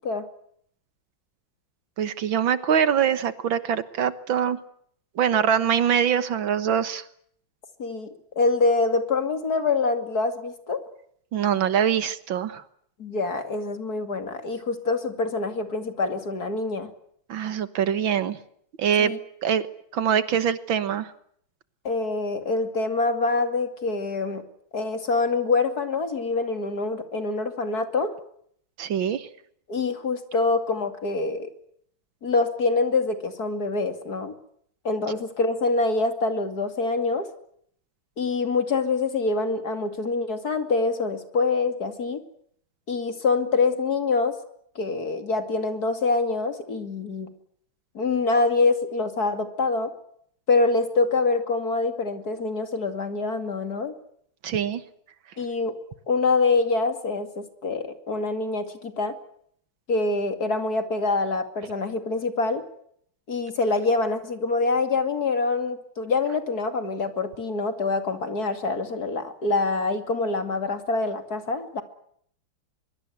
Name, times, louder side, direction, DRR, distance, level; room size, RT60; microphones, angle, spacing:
voice 1, 2.0-4.6 5.2-7.0 11.3-12.6 17.3-18.4 18.8-19.1 19.4-19.7 19.9-21.1 28.8-29.3 54.4-54.8, right 8 dB, 70° right, 13 dB, 2.0 m, -23 dB
voice 2, 8.4-10.8 13.0-16.9 19.0-19.2 21.8-24.4 24.7-28.1 29.7-31.5 32.2-34.3 34.8-37.3 38.2-42.2 42.9-44.4 44.8-47.3 47.9-49.9 50.5-53.9 55.4-55.8 56.1-59.1 59.9-62.6 63.3-71.8, left 3 dB, 45° left, 8 dB, 2.9 m, -25 dB
23.5 x 23.0 x 8.0 m, 0.67 s
omnidirectional pair, 2.3 m